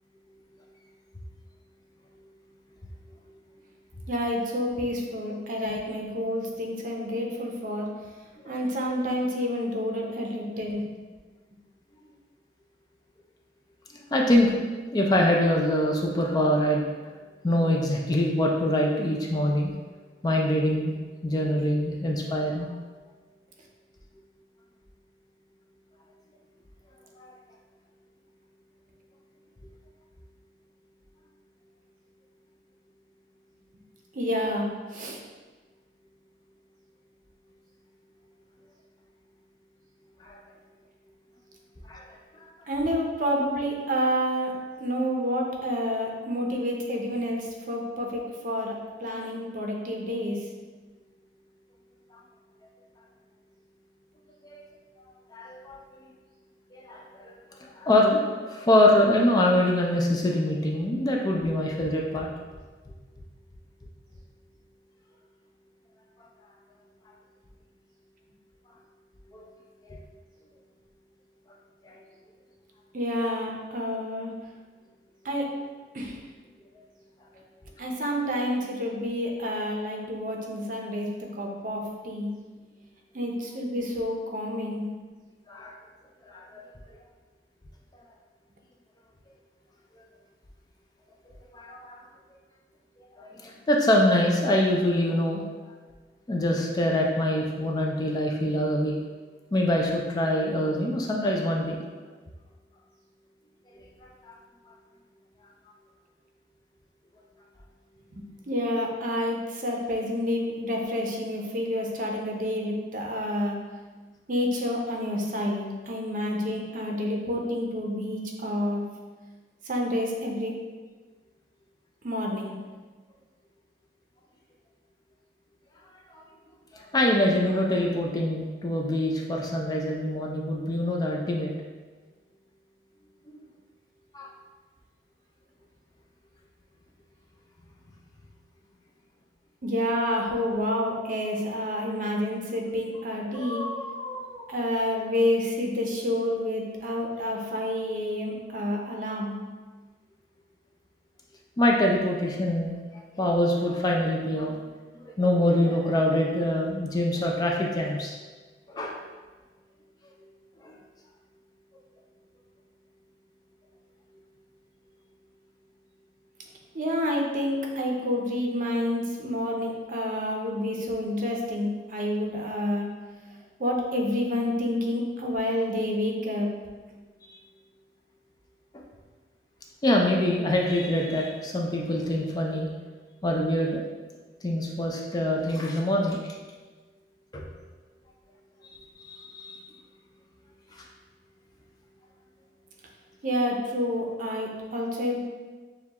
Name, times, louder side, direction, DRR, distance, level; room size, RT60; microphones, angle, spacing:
voice 1, 4.1-7.8 8.5-10.8 34.1-35.2 42.7-44.5 44.8-50.4 72.9-74.3 75.2-75.5 75.9-76.2 77.8-81.1 81.4-82.3 83.1-84.8 108.1-113.6 114.3-118.9 119.6-120.5 122.0-122.5 139.6-143.6 144.5-149.3 166.7-172.9 173.6-176.5 193.2-195.3, left 1 dB, 50° right, 0 dB, 0.6 m, -29 dB
voice 2, 14.1-14.5 14.9-16.8 17.4-19.7 20.2-20.9 21.2-22.8 27.2-27.3 40.2-40.4 41.9-42.0 42.4-42.5 54.4-54.6 55.3-55.8 56.7-57.3 57.6-62.3 69.3-69.4 69.9-70.0 71.8-72.0 85.5-85.7 86.2-86.7 91.5-92.0 93.2-95.4 96.3-99.0 99.5-101.8 103.7-104.3 126.1-126.2 126.7-131.5 134.1-134.3 143.3-144.5 151.6-154.7 154.9-158.2 158.7-159.0 160.6-160.8 178.7-178.8 179.8-182.7 183.2-183.8 184.4-186.2 187.3-187.5 189.0-189.6 190.8-190.9, left 1 dB, 20° left, 0 dB, 0.4 m, -25 dB
6.7 x 2.3 x 2.9 m, 1.3 s
head